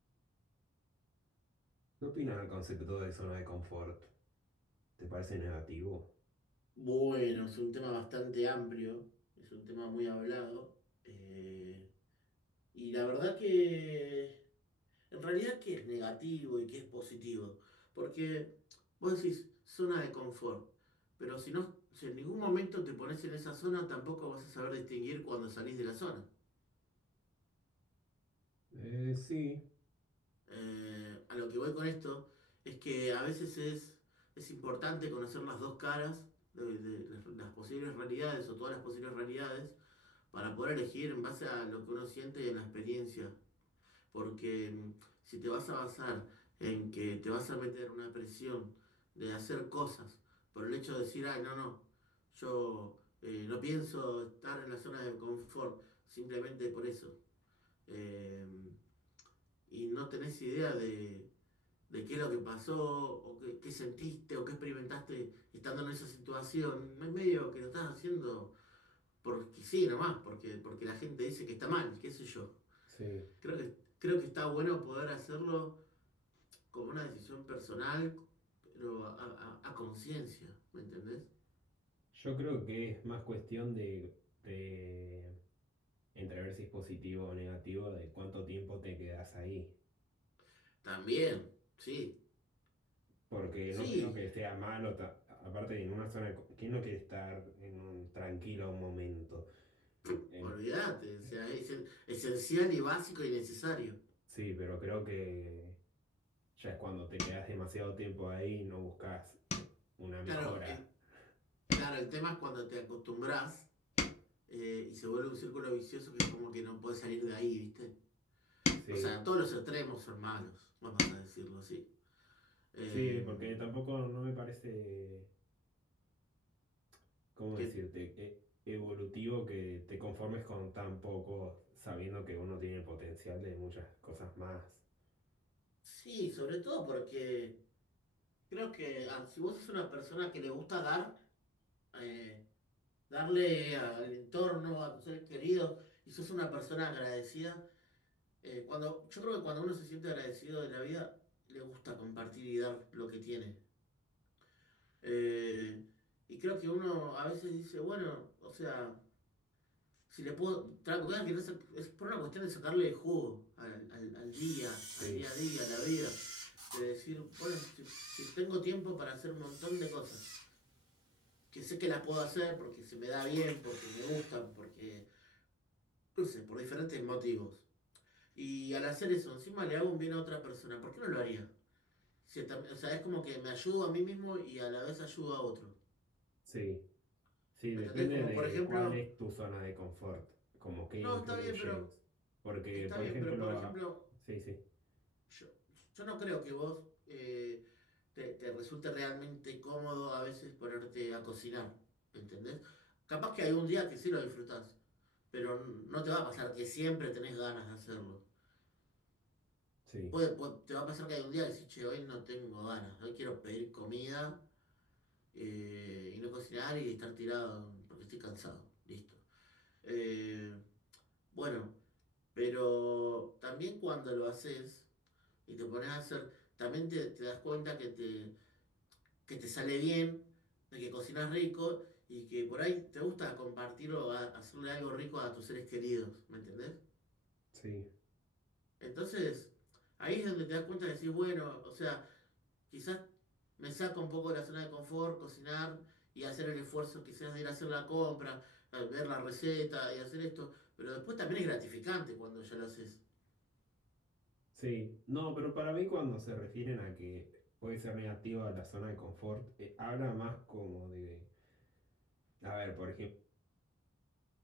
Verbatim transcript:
¿Qué opinas del concepto de zona de confort? ¿Te parece negativo? Bueno, es un tema bastante amplio, es un tema muy hablado. eh, y la verdad que, en realidad, ¿qué es negativo y qué es positivo? Porque vos decís zona de confort, pero si no, si en ningún momento te pones en esa zona, tampoco vas a saber distinguir cuando salís de la zona. Eh, sí, Eh, a lo que voy con esto es que a veces es, es importante conocer las dos caras de, de las, las posibles realidades o todas las posibles realidades para poder elegir en base a lo que uno siente y en la experiencia. Porque mm, si te vas a basar en que te vas a meter una presión de hacer cosas por el hecho de decir, ay, no, no, yo eh, no pienso estar en la zona de confort simplemente por eso. Em, y no tenés idea de, de qué es lo que pasó, o qué, qué sentiste, o qué experimentaste estando en esa situación, no es medio que lo estás haciendo porque sí, nomás, porque, porque la gente dice que está mal, qué sé yo. sí. Creo que, creo que está bueno poder hacerlo como una decisión personal, pero a, a- a conciencia, ¿me entendés? Yo creo que es más cuestión de, de entre ver si es positivo o negativo, de cuánto tiempo te quedas ahí. También, sí, Porque no creo sí, que sea malo, ta- aparte en una zona, co- ¿quién no quiere estar en un tranquilo momento? En- olvídate, o sea, es esencial y básico y necesario. sí, pero creo que ya es cuando te quedas demasiado tiempo ahí y no buscas una Claro, mejora. el, claro, el tema es cuando te acostumbras eh, y se vuelve un círculo vicioso que es como que no puedes salir de ahí, ¿viste? O sea, Sí, todos los extremos son malos, vamos a decirlo así. sí, Eh, porque tampoco no me parece, ¿cómo que, decirte? E- evolutivo que te conformes con tan poco, sabiendo que uno tiene potencial de muchas cosas más. sí, sobre todo porque creo que ah, si vos sos una persona que le gusta dar, eh, darle al entorno, a tus seres queridos, y sos una persona agradecida, eh, cuando, yo creo que cuando uno se siente agradecido de la vida, le gusta compartir y dar lo que tiene. Eh, y creo que uno a veces dice, bueno, o sea, si le puedo, tra- voy a querer sac- es por una cuestión de sacarle jugo al, al- al día, al Sí, día a día, a la vida. De decir, bueno, si, si tengo tiempo para hacer un montón de cosas, que sé que las puedo hacer porque se me da bien, porque me gustan, porque, no sé, por diferentes motivos. Y al hacer eso, encima le hago un bien a otra persona, ¿por qué no lo haría? Si tam- o sea, es como que me ayudo a mí mismo y a la vez ayudo a otro. sí, sí, ¿Me entendés? depende Como por de cuál ejemplo, es tu zona de confort, como qué no, está bien, incluye. pero Porque, está por bien, pero por ejemplo, ah, ejemplo, sí, sí, yo, yo no creo que vos eh, te, te resulte realmente cómodo a veces ponerte a cocinar, ¿entendés? Capaz que hay un día que sí lo disfrutás, pero no te va a pasar que siempre tenés ganas de hacerlo. sí, Puede, puede- te va a pasar que hay un día que decís, che, hoy no tengo ganas, hoy quiero pedir comida eh, y no cocinar y estar tirado porque estoy cansado, listo. Eh, bueno, pero también cuando lo haces y te pones a hacer, también te, te das cuenta que te, que te sale bien, de que cocinas rico y que por ahí te gusta compartir o a- hacerle algo rico a tus seres queridos, ¿me entendés? sí, Entonces, ahí es donde te das cuenta de decir, bueno, o sea, quizás me saca un poco de la zona de confort, cocinar y hacer el esfuerzo quizás de ir a hacer la compra, eh, ver la receta y hacer esto, pero después también es gratificante cuando ya lo haces. sí. No, pero para mí cuando se refieren a que puede ser negativo a la zona de confort, eh, habla más como de, a ver, por ejemplo,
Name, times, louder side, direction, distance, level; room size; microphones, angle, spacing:
voice 1, 2.0-3.9 5.0-6.1 28.7-29.6 72.9-73.3 82.1-84.1 84.4-85.4 86.1-89.7 93.3-95.1 95.4-99.7 100.3-100.5 104.3-105.7 106.6-109.3 110.0-110.8 111.1-111.3 118.8-119.1 122.9-125.2 127.4-128.3 128.7-134.7 165.0-165.2 186.5-186.8 187.6-190.2 190.6-191.8 192.4-193.7 194.3-194.6 209.9-210.1 237.5-237.9 254.5-257.2 257.6-261.2 262.4-263.1, equal, 60° right, 0.8 m, -43 dB
voice 2, 6.8-9.0 9.4-10.7 11.0-11.8 12.7-14.4 15.1-18.5 19.0-20.6 21.2-26.3 30.5-32.2 32.6-33.9 34.4-36.2 36.5-39.7 40.0-43.3 43.9-45.0 45.3-48.7 49.2-50.1 50.5-51.8 52.3-52.9 53.2-55.8 56.1-57.1 57.9-58.8 59.7-61.3 61.9-68.9 69.2-72.5 73.4-73.7 74.0-75.7 76.7-78.2 78.7-81.2 90.8-91.5 91.8-92.1 93.7-94.1 100.0-104.0 110.3-110.8 111.7-113.6 114.5-118.0 118.9-121.8 122.7-123.6 127.6-127.7 135.9-137.6 138.5-141.1 141.9-142.4 143.1-147.6 148.4-151.1 151.5-153.6 155.0-155.8 156.3-159.0 160.1-170.2 171.5-175.4 176.2-177.5 178.4-181.5 182.3-185.7 187.8-189.0 191.0-191.8 192.7-194.0 195.3-195.5 196.0-196.8 197.1-197.6 198.2-201.8 202.1-204.7 205.3-208.2 210.1-214.4 215.3-219.0 219.4-219.5 219.8-220.6 221.3-221.7 222.4-224.8 225.5-226.3 226.6-228.3 229.3-230.2 230.7-231.8 232.1-236.8 238.8-239.5 240.0-242.2 242.7-243.0 243.6-245.8 246.2-253.0, equal, 50° left, 0.7 m, -40 dB
sound 1, 106.3-106.6 107.1-107.6 108.1-108.4 108.7-108.9 109.4-111.3 111.6-114.5 115.1-117.6 118.2-120.1 120.6-121.3 122.7-122.8 123.1-123.3, left 4 dB, 30° left, 0.3 m, -42 dB
Camera, 164.3-166.8 167.3-168.9 169.4-170.8 171.1-171.3 171.8-172.4 172.8-172.9 173.2-174.3 174.6-174.7, right 1 dB, 20° right, 0.7 m, -49 dB
3.0 x 2.1 x 2.3 m
head